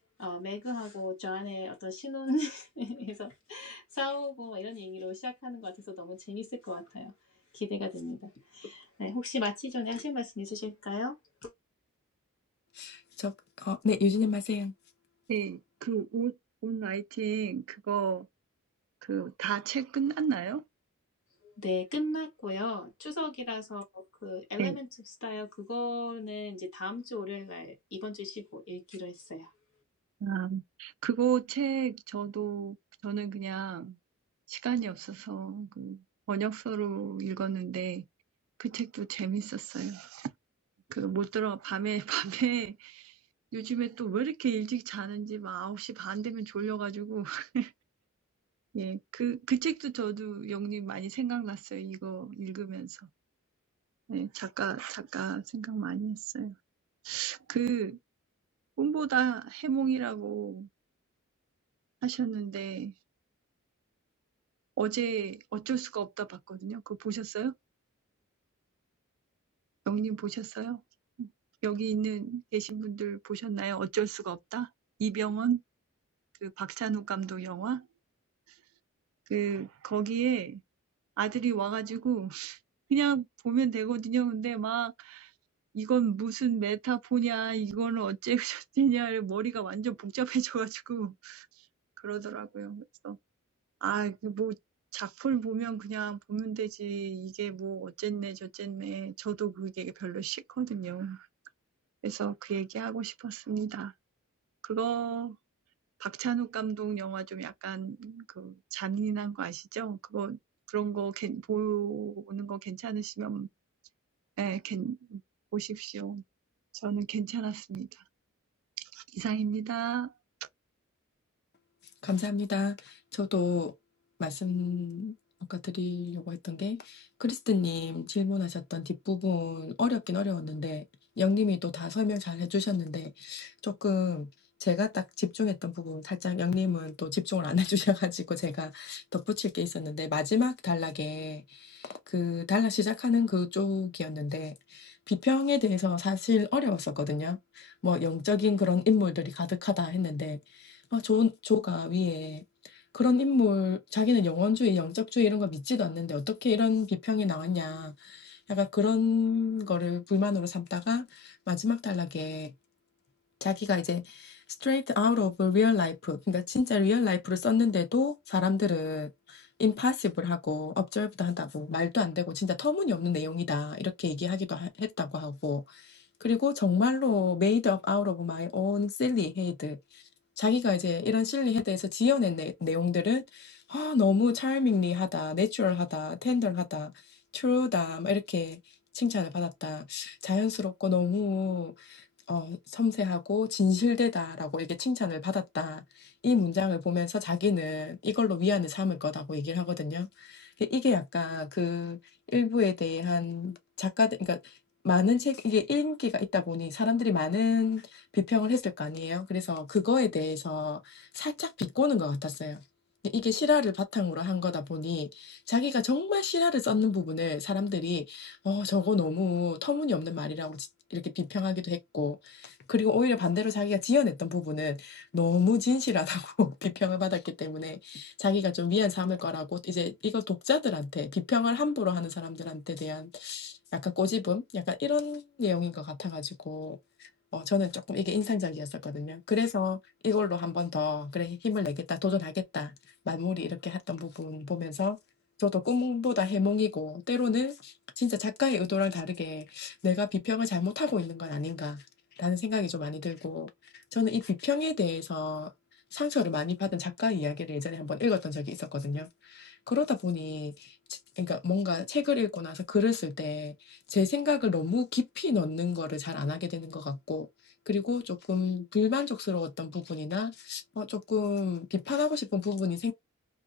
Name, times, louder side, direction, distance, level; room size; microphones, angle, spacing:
voice 1, 0.2-7.1 7.5-11.2 11.4-11.5 21.6-23.8 24.2-24.9 25.2-29.5, left 2 dB, 70° left, 1.1 m, -36 dB
voice 2, 12.8-14.7 122.0-123.7 124.2-125.1 125.5-130.8 131.2-134.3 134.6-152.4 152.9-162.5 163.4-180.0 180.4-186.9 187.3-188.6 188.9-202.0 202.3-204.5 204.8-212.6 213.0-236.8 237.3-239.8 240.0-242.7 243.1-245.0 245.4-251.8 252.2-253.5 253.9-255.5 255.9-267.3 267.7-272.9, left 5 dB, 45° left, 0.4 m, -29 dB
voice 3, 15.3-16.3 16.6-18.3 19.1-20.6 24.6-24.8 30.2-32.8 33.0-34.0 34.5-38.1 38.6-40.3 40.9-43.1 43.5-47.7 48.7-53.0 54.1-56.6 57.0-58.0 58.8-60.7 62.0-62.9 64.8-67.5 69.9-70.8 71.2-71.3 71.6-74.7 75.0-75.6 76.4-77.9 79.3-80.6 81.2-82.6 82.9-85.3 85.7-91.5 92.0-93.2 93.8-94.6 94.9-101.2 102.0-103.9 104.6-105.4 106.0-110.4 110.7-113.5 114.4-115.2 115.5-116.2 116.8-117.9 118.8-120.1, right 8 dB, 70° right, 0.3 m, -32 dB
2.8 x 2.5 x 2.4 m
head